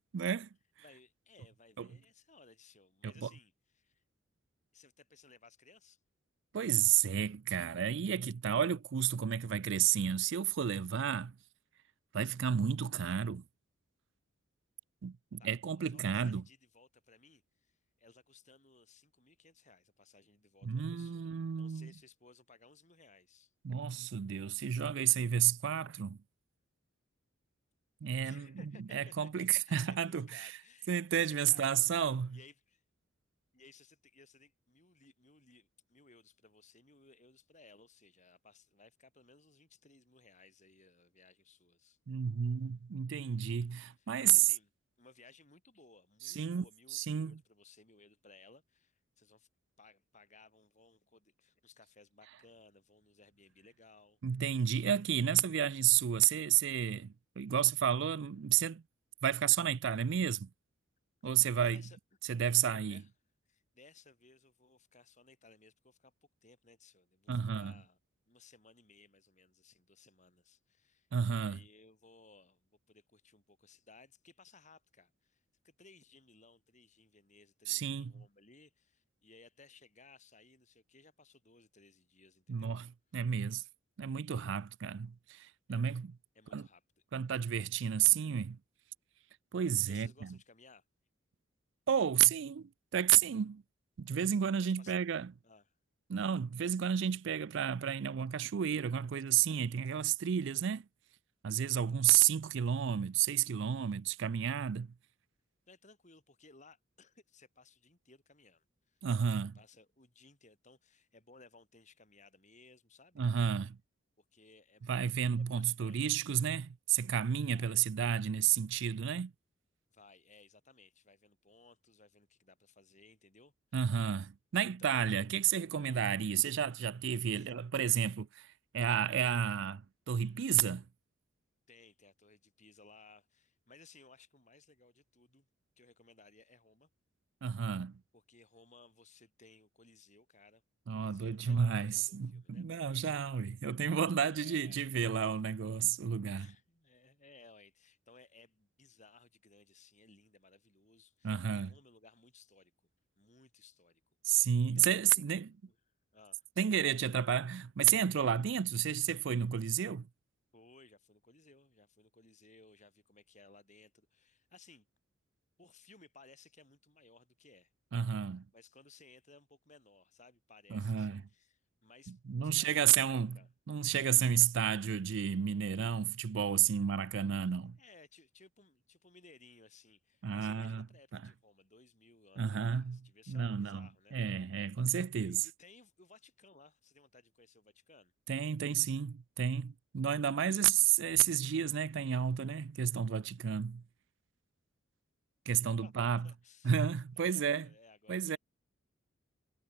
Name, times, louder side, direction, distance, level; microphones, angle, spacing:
voice 1, 0.1-0.5 1.8-1.9 3.0-3.3 6.5-11.3 12.1-13.4 15.0-16.4 20.6-21.9 23.6-26.2 28.0-28.5 28.9-30.5 30.9-32.4 42.1-44.4 46.2-46.6 46.9-47.4 54.2-58.8 59.2-60.5 61.2-61.8 62.3-63.0 67.3-67.7 71.1-71.6 77.7-78.2 82.5-82.9 83.1-83.6 84.0-86.1 86.5-86.7 87.1-88.6 89.5-90.4 91.9-93.6 94.0-95.3 96.1-100.8 101.4-104.9 109.0-109.6 113.2-113.8 114.9-119.3 123.7-128.5 128.7-129.8 130.1-130.8 137.4-137.9 140.9-146.5 151.2-151.7 154.2-155.5 156.6-160.1 167.9-168.4 170.7-171.2 172.1-173.4 173.7-177.8 180.2-180.8 181.1-181.2 182.4-183.0 183.3-185.4 188.3-193.8 195.5-196.3 196.6-197.7 198.1-198.4, right 9 dB, 65° right, 0.4 m, -31 dB
voice 2, 0.8-4.0 4.7-6.0 15.4-23.5 28.2-30.9 31.2-32.8 33.5-42.0 44.0-44.7 45.0-49.5 49.8-54.2 61.2-62.0 62.5-63.1 63.5-66.1 66.4-68.0 68.3-71.1 71.3-82.8 85.7-85.9 86.3-86.8 89.8-90.8 94.6-95.0 95.4-95.7 96.1-96.3 101.9-102.4 105.7-109.0 109.4-113.2 114.2-114.9 115.4-116.2 117.5-117.8 119.9-123.9 124.8-125.3 125.8-126.1 127.3-127.5 130.2-130.4 131.7-135.5 135.8-136.9 138.1-140.6 140.9-142.6 143.8-144.9 146.3-152.7 153.2-155.8 156.1-156.5 160.5-164.9 165.6-167.7 168.2-173.5 177.8-184.2 184.8-185.0 185.2-188.1 195.6-196.8 197.2-198.4, left 3 dB, 35° left, 6.0 m, -61 dB
head